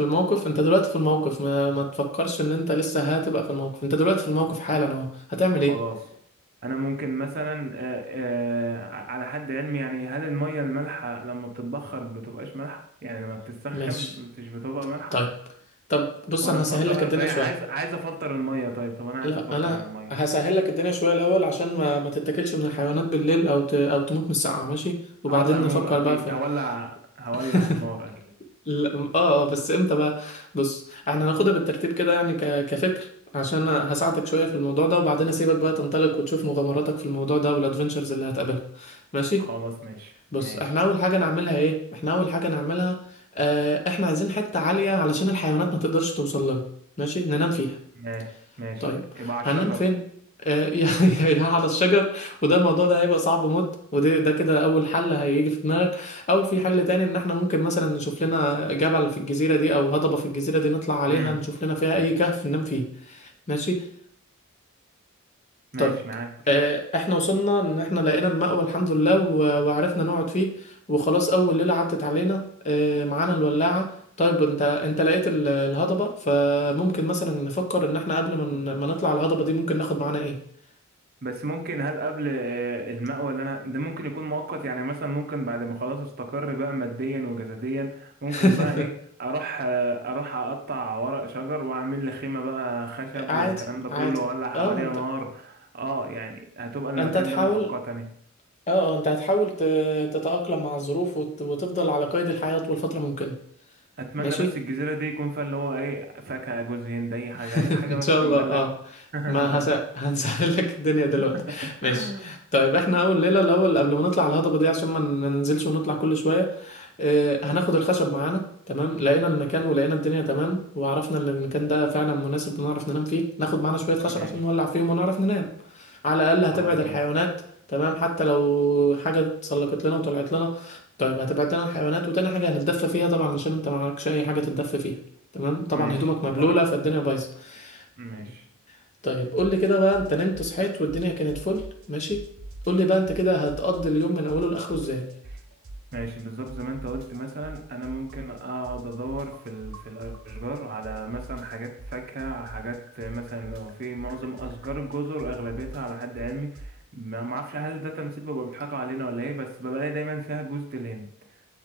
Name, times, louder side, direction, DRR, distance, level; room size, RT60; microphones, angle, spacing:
voice 1, 0.0-5.8 13.7-14.1 15.1-15.3 15.9-17.5 19.2-19.8 20.1-25.0 25.2-26.4 27.4-27.8 28.7-33.1 33.3-39.5 40.3-43.0 43.3-46.6 47.0-47.8 48.8-50.0 50.4-63.8 65.8-66.0 66.5-80.4 88.3-88.8 93.2-93.6 93.9-94.1 94.5-94.9 97.0-97.7 98.7-103.4 104.2-104.5 107.4-108.7 109.3-125.5 125.8-127.3 127.7-135.0 135.3-137.8 138.2-138.3 139.0-141.6 141.9-142.2 142.7-145.1, equal, 35° left, 4 dB, 0.9 m, -24 dB
voice 2, 6.6-15.2 16.4-20.2 25.3-28.3 39.4-40.1 40.4-40.8 48.0-48.9 49.1-49.8 61.1-61.3 65.7-66.3 78.5-78.6 81.2-88.9 89.2-98.1 104.0-108.6 109.1-109.7 110.3-110.4 111.3-112.3 112.8-113.0 124.1-124.3 126.5-127.0 135.7-136.0 136.4-136.5 138.0-138.4 145.9-161.1, right 2 dB, 45° right, 4 dB, 0.9 m, -31 dB
sound 1, 139.4-139.7 139.9-141.9 142.1-144.0 144.3-146.2 146.5-150.6 150.8-156.7, right 2 dB, 80° right, 0.9 m, -41 dB
7.2 x 4.7 x 3.8 m, 0.64 s
head